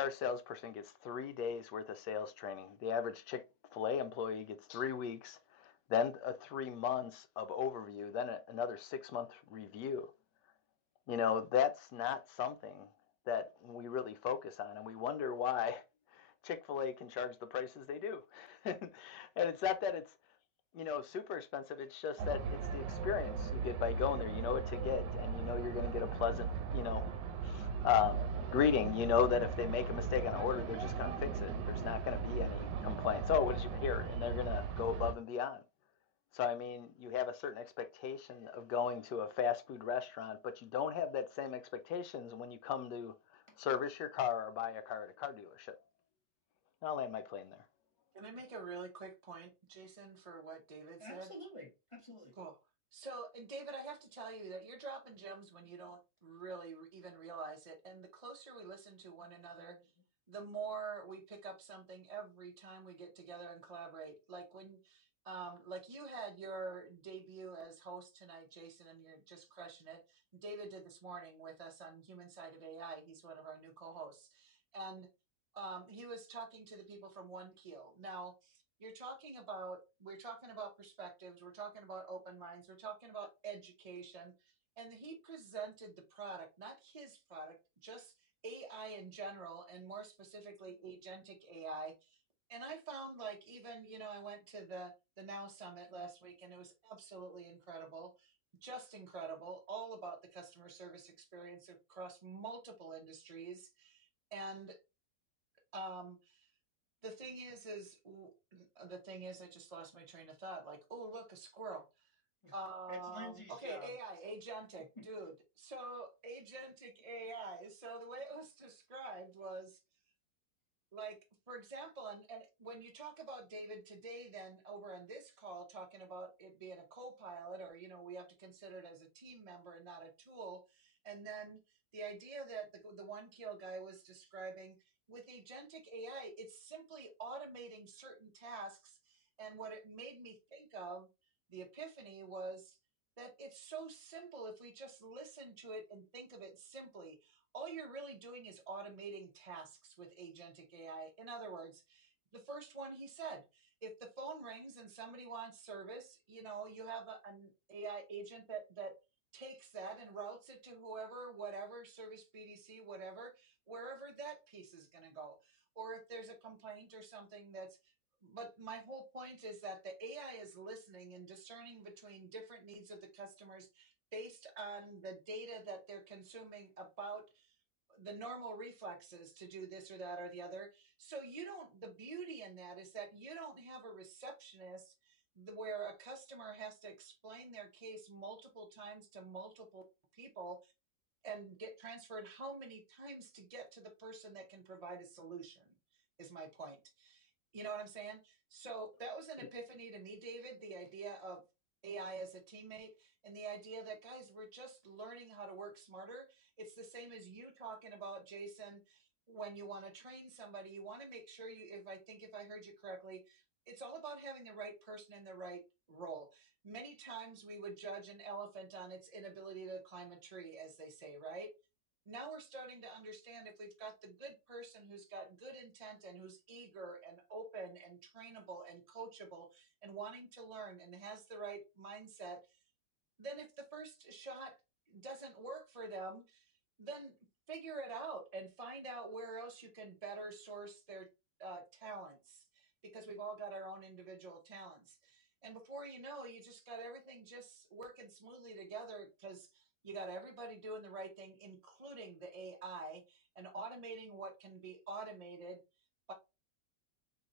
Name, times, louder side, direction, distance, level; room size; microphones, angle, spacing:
voice 1, 0.0-3.4 3.7-10.1 11.1-12.9 13.3-15.8 16.2-20.0 20.7-27.1 27.4-35.6 36.3-43.1 43.6-45.8 46.8-47.6, left 8 dB, 80° left, 1.2 m, -36 dB
sound 1, 22.2-35.1, right 5 dB, 85° right, 1.2 m, -38 dB
voice 2, 48.1-51.3 52.4-52.6 52.9-59.8 60.3-75.1 75.5-84.3 84.8-87.6 87.8-88.1 88.4-92.2 92.5-98.3 98.6-104.8 105.7-106.5 107.0-111.8 112.5-119.8 120.9-121.2 121.5-131.6 131.9-134.8 135.1-141.1 141.5-142.8 143.2-158.9 159.3-167.9 168.2-177.5 177.9-189.8 190.1-190.7 191.2-195.7 196.2-201.4 201.8-215.6 215.9-221.5 222.1-232.4 233.2-234.6 234.9-236.4 236.8-237.1 237.5-241.1 241.4-255.6 256.1-256.2, right 3 dB, 40° right, 0.5 m, -47 dB
voice 3, 51.0-52.3 112.4-112.5 112.9-113.9 115.0-115.1, equal, 35° left, 0.5 m, -48 dB
3.9 x 3.1 x 3.0 m
omnidirectional pair, 1.9 m